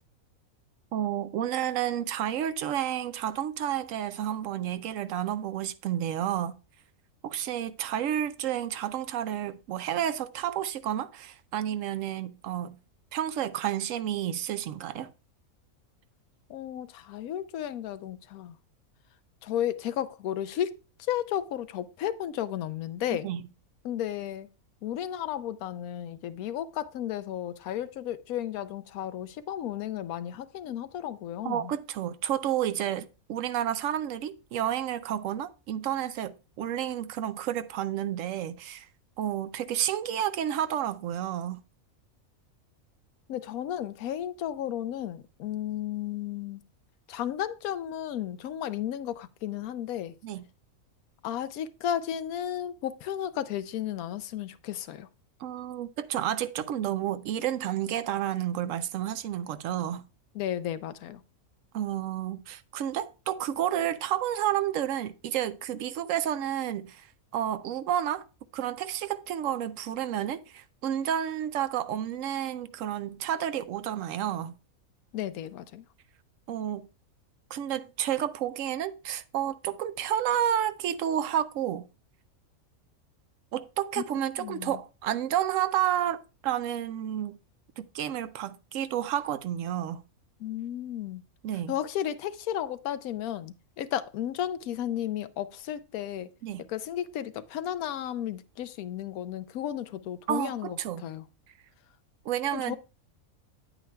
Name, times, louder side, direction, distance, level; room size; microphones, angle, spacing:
voice 1, 0.9-6.5 7.2-12.8 13.1-15.1 23.2-23.5 31.4-38.9 39.2-41.6 50.2-50.4 55.4-60.0 61.7-67.1 67.3-68.2 68.5-74.5 76.5-76.9 77.5-81.9 83.5-87.4 87.8-90.0 91.4-91.7 96.4-96.6 100.3-101.1 102.2-102.8, right 10 dB, 70° right, 0.9 m, -30 dB
voice 2, 16.5-18.5 19.4-20.7 21.1-23.3 23.8-24.5 24.8-31.7 43.3-46.6 47.1-50.1 51.2-55.1 60.3-61.2 75.1-75.8 84.4-84.8 90.4-91.2 91.7-96.3 96.7-100.8 101.0-101.2 102.5-102.8, left 11 dB, 80° left, 1.1 m, -33 dB
8.9 x 8.5 x 2.2 m
omnidirectional pair, 1.5 m